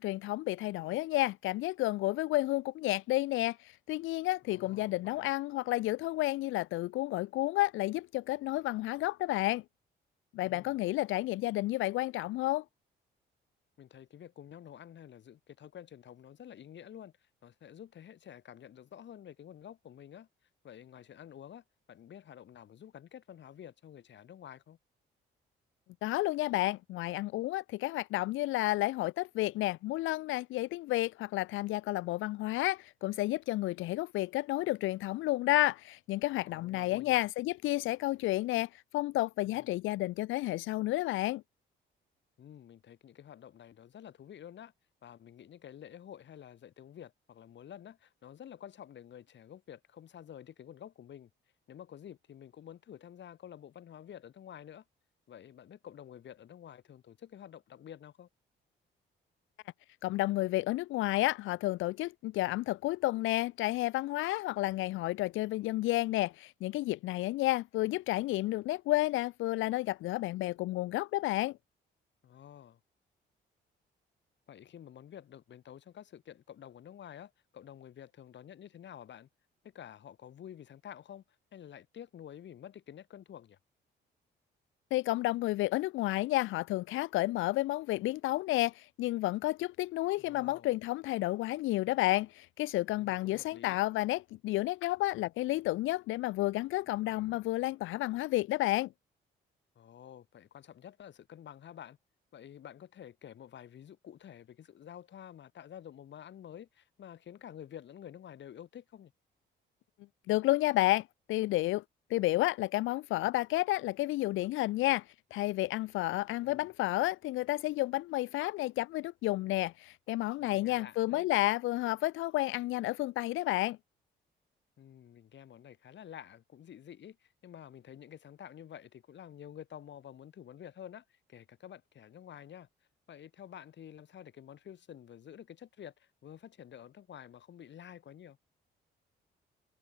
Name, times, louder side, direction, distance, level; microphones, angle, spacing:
voice 1, 0.0-9.6 10.3-12.6 26.0-41.4 60.0-71.6 84.9-98.9 110.3-111.8 112.1-115.0 115.3-123.8, left 17 dB, 80° left, 0.4 m, -31 dB
voice 2, 4.4-5.3 10.4-10.8 13.8-20.3 20.6-24.8 36.4-37.3 39.4-39.8 42.4-44.7 45.0-51.3 51.7-54.9 55.3-58.3 72.2-72.8 74.5-79.3 79.6-81.2 81.5-83.6 90.2-90.7 92.9-93.8 99.8-102.0 102.3-109.1 116.4-116.7 120.4-121.3 124.8-132.7 133.1-138.4, left 10 dB, 65° left, 7.2 m, -50 dB
cardioid pair, 90°, 20 cm